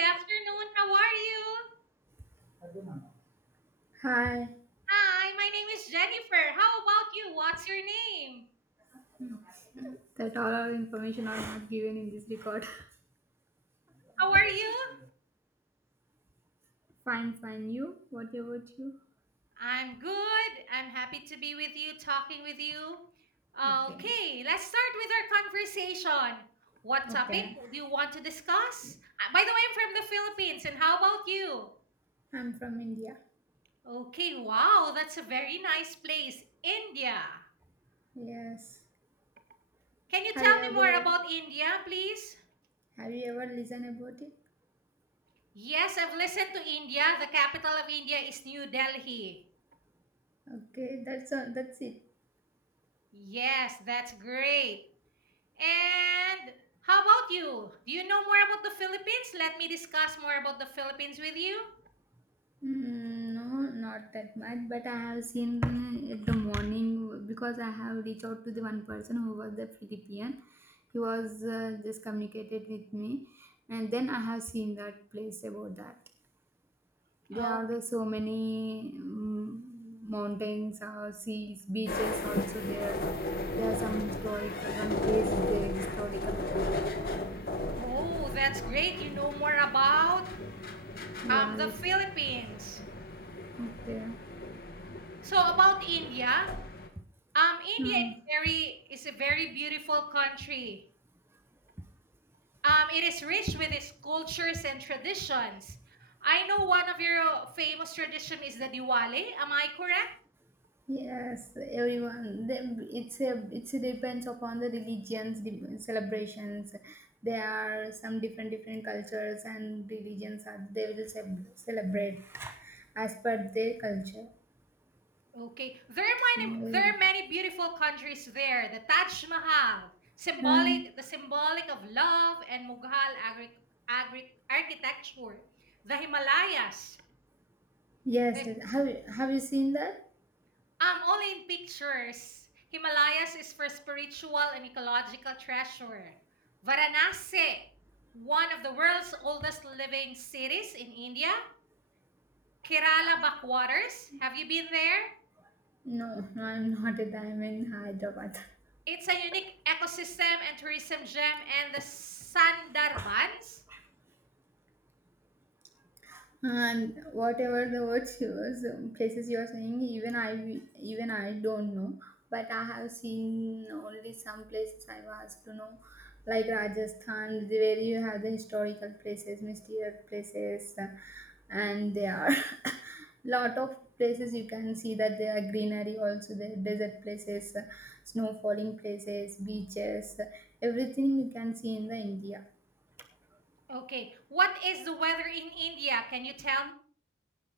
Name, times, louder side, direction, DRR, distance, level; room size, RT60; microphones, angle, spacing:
voice 1, 0.0-1.7 4.9-8.4 14.2-14.9 19.6-23.0 23.6-26.4 26.8-31.7 33.8-36.3 36.6-37.4 40.1-42.3 45.6-49.3 53.1-54.8 55.6-56.5 56.8-61.7 77.3-77.6 87.7-90.2 91.3-92.8 95.2-96.5 97.3-100.8 102.6-105.6 106.2-110.1 125.3-129.9 130.2-130.8 131.1-133.5 133.9-134.2 134.5-135.4 135.8-137.0 138.3-138.4 140.8-142.3 142.7-146.1 146.6-147.6 148.1-151.4 152.6-155.1 158.9-163.4 193.7-194.0 194.3-196.7, right 4 dB, 55° right, 9 dB, 1.7 m, -29 dB
voice 2, 2.6-3.1 3.9-4.5 9.2-12.9 14.2-14.3 17.1-18.9 23.6-24.1 27.1-27.5 32.3-33.2 38.2-38.8 40.4-41.1 43.0-44.3 50.5-51.9 62.6-75.9 77.3-86.9 91.2-91.7 93.6-94.2 97.8-98.1 110.9-124.3 126.4-126.9 130.4-130.8 138.0-140.0 153.0-153.1 155.8-158.5 162.9-163.1 163.7-163.8 166.0-192.4, right 1 dB, 15° right, 8 dB, 0.9 m, -35 dB
sound 1, 81.9-96.9, left 1 dB, 55° left, 2.3 m, -36 dB
17.5 x 11.5 x 4.3 m, 0.41 s
head